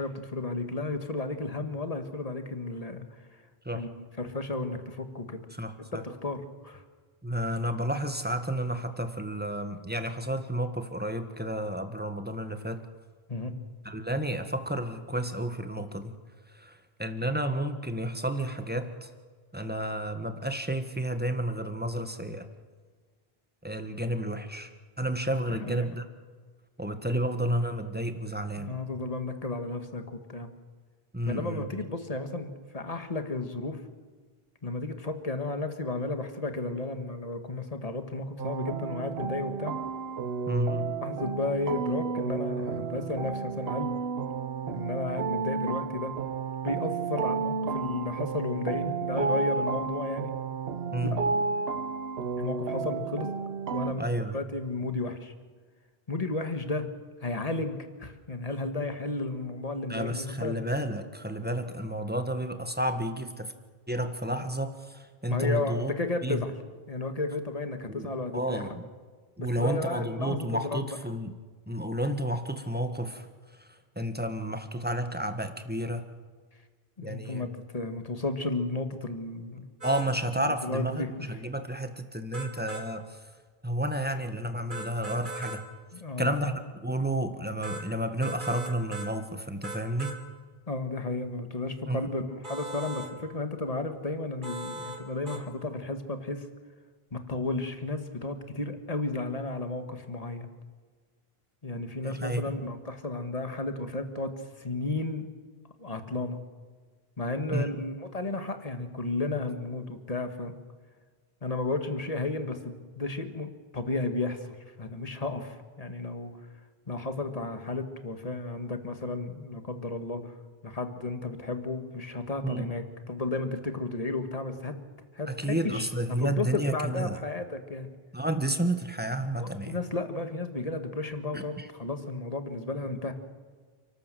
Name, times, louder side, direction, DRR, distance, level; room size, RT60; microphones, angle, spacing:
voice 1, 0.0-3.2 3.7-5.4 5.9-6.8 13.3-13.5 25.5-25.9 28.6-30.5 31.3-33.8 34.6-39.7 41.0-44.0 44.7-46.1 46.6-50.3 51.0-51.2 52.4-53.3 53.7-54.1 54.3-55.3 56.1-56.9 57.2-60.6 65.3-66.5 66.9-68.6 69.4-70.8 77.0-79.6 80.6-81.3 85.9-86.3 90.7-96.5 97.1-100.5 101.6-105.3 105.8-106.4 107.2-110.5 111.4-116.3 116.9-120.3 120.6-124.8 125.1-125.9 126.2-127.9 129.4-133.1, left 2 dB, 35° left, 8 dB, 1.8 m, -33 dB
voice 2, 5.5-6.0 7.2-12.9 13.9-16.2 16.5-19.1 19.5-22.5 23.6-24.7 25.0-26.1 26.8-28.8 31.1-31.7 40.5-40.9 50.9-51.2 54.0-54.4 59.9-63.5 63.9-65.9 66.2-66.5 67.9-68.9 69.4-71.3 71.7-73.3 73.6-76.1 77.0-77.5 79.8-83.2 83.6-85.7 86.2-90.2 91.9-92.0 102.0-102.4 107.5-107.7 122.4-122.7 125.3-127.2 128.1-129.8 131.3-131.7, right 1 dB, 10° right, 8 dB, 1.6 m, -31 dB
sound 1, 38.4-53.9, right 5 dB, 75° right, 1.1 m, -32 dB
sound 2, 79.8-80.1 82.3-82.9 84.7-85.6 87.6-87.8 88.2-89.1 89.6-90.2 92.4-93.1 94.4-95.0 95.3-95.4, right 2 dB, 50° right, 2.8 m, -38 dB
29.5 x 13.0 x 7.7 m, 1.5 s
omnidirectional pair, 1.0 m